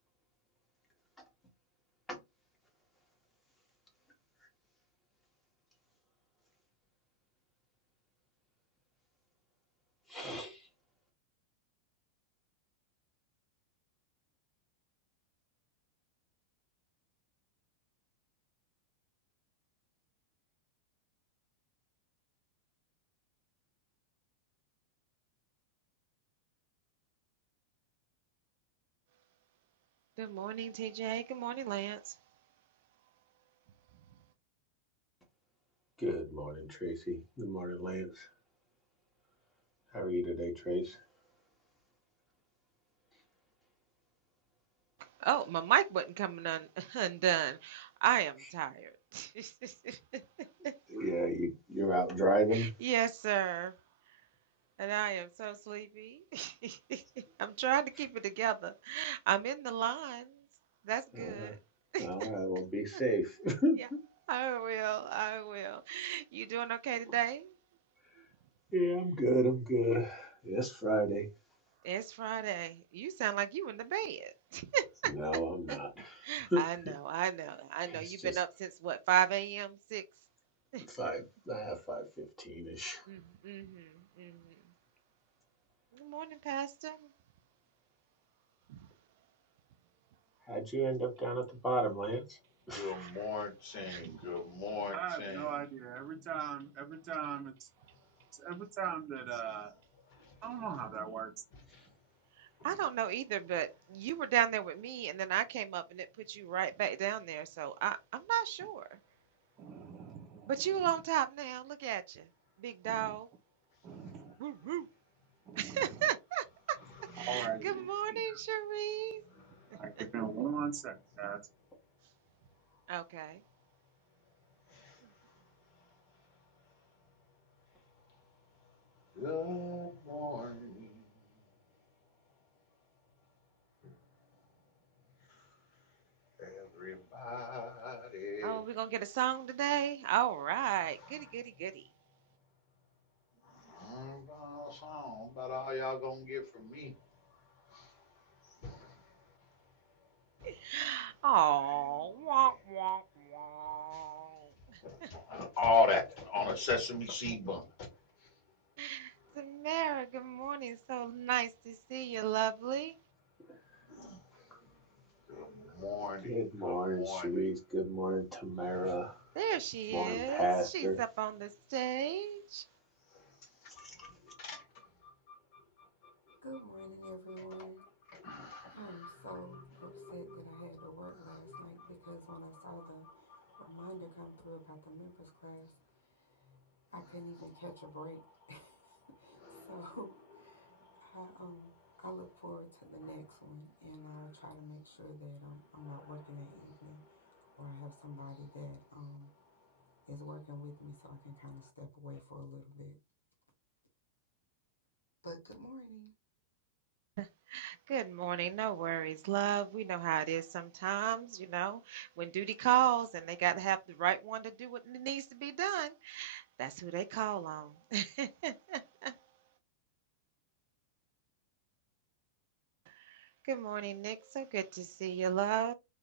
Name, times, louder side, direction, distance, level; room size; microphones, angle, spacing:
voice 1, 10.1-10.7 36.0-38.3 39.9-41.0 50.6-52.7 61.1-61.6 62.0-64.0 68.1-68.2 68.7-71.3 75.0-76.9 77.9-78.4 80.9-83.1 90.4-92.4 92.7-93.1 101.8-101.9 163.5-163.6 165.7-165.8 166.2-169.3 169.9-171.0 173.7-174.1, right 1 dB, 10° left, 1.6 m, -34 dB
voice 2, 30.2-32.1 45.0-50.2 50.6-50.7 52.5-53.7 54.8-57.0 57.4-60.4 60.8-61.6 61.9-62.3 62.9-63.0 64.3-67.5 71.8-75.1 75.7-75.8 76.2-76.8 77.0-80.0 80.7-80.8 83.1-84.5 85.9-87.1 88.7-88.8 92.7-93.1 93.8-94.2 102.4-109.0 110.5-112.3 112.6-113.3 114.4-114.9 115.6-116.8 117.1-119.2 122.9-123.4 138.4-141.8 150.4-155.1 158.8-163.0 169.4-172.6 207.2-219.1 222.9-225.7, right 12 dB, 50° right, 0.4 m, -34 dB
voice 3, 92.7-95.5 100.2-100.3 114.6-114.7 117.0-117.3 119.3-119.8 124.7-125.0 129.1-131.1 133.8-133.9 135.3-135.4 136.4-138.6 140.9-141.2 143.4-146.9 147.7-148.1 148.4-149.2 150.4-150.9 153.6-154.1 154.8-157.9 158.2-158.3 163.9-164.7 165.3-166.3 166.6-167.3 168.7-168.8 173.1-173.4 173.6-176.4 178.1-179.4 179.9-180.4 181.0-181.9 183.5-183.6 187.4-187.5 189.4-189.8 190.6-191.1 195.8-195.9 197.5-197.6, left 3 dB, 45° left, 1.9 m, -39 dB
voice 4, 94.9-97.7 98.4-99.7 100.4-101.3 102.6-102.8 109.6-110.9 112.8-113.2 113.8-114.3 115.5-116.1 117.3-118.4 119.7-121.4, right 8 dB, 35° right, 0.8 m, -40 dB
voice 5, 176.4-177.8 178.2-185.7 186.1-186.2 186.9-188.2 188.5-190.7 191.0-199.3 200.1-203.0 205.2-206.1, left 1 dB, 75° left, 1.4 m, -49 dB
3.8 x 2.9 x 3.0 m
figure-of-eight pair, 90°, 0 cm